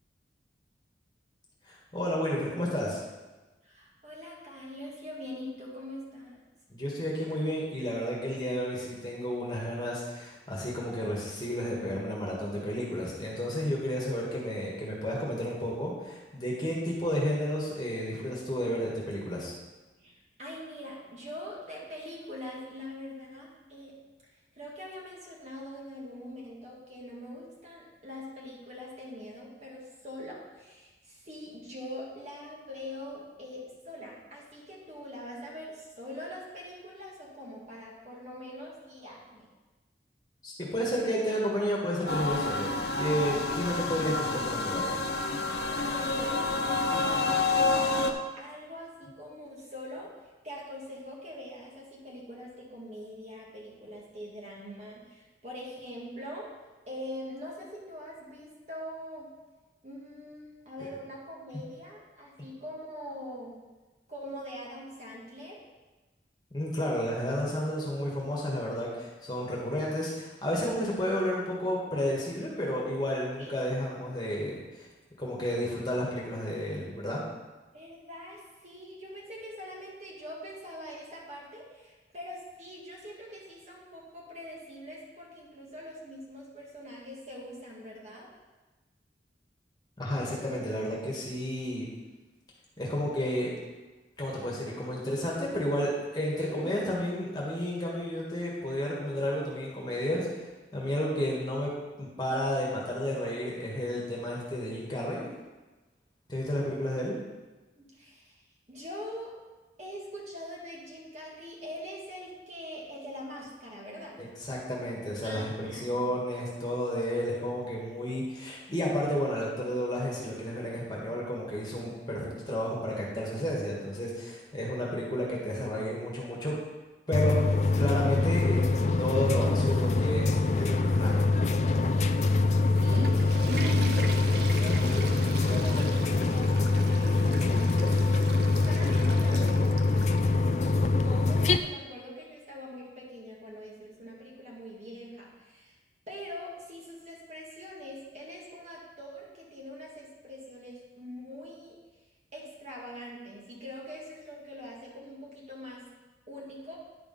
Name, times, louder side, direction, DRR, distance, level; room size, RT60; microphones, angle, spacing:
voice 1, 1.7-3.0 6.7-19.5 40.4-42.7 43.0-45.0 66.5-74.9 75.2-77.2 90.0-91.9 92.8-93.5 94.2-100.4 100.7-101.7 102.0-105.3 106.3-107.1 114.4-126.6 127.1-127.4 127.8-131.2, equal, 25° left, -4 dB, 1.7 m, -31 dB
voice 2, 3.6-6.4 20.0-23.9 24.2-39.5 45.8-46.4 46.9-50.1 50.4-56.6 56.9-59.3 59.8-63.6 64.1-65.6 69.4-69.8 73.4-73.6 77.7-88.3 94.3-94.4 96.4-96.9 106.4-106.8 107.8-109.4 109.8-114.2 115.2-116.0 132.4-138.1 138.6-145.8 146.1-151.8 152.3-155.9 156.3-156.8, equal, 40° right, -3 dB, 1.9 m, -43 dB
sound 1, 42.1-48.1, left 3 dB, 65° left, 0.7 m, -28 dB
sound 2, 127.1-141.6, left 3 dB, 40° left, 0.4 m, -24 dB
Water / Toilet flush, 132.5-140.4, right 3 dB, 70° right, 0.7 m, -39 dB
10.0 x 4.8 x 5.5 m, 1.2 s
head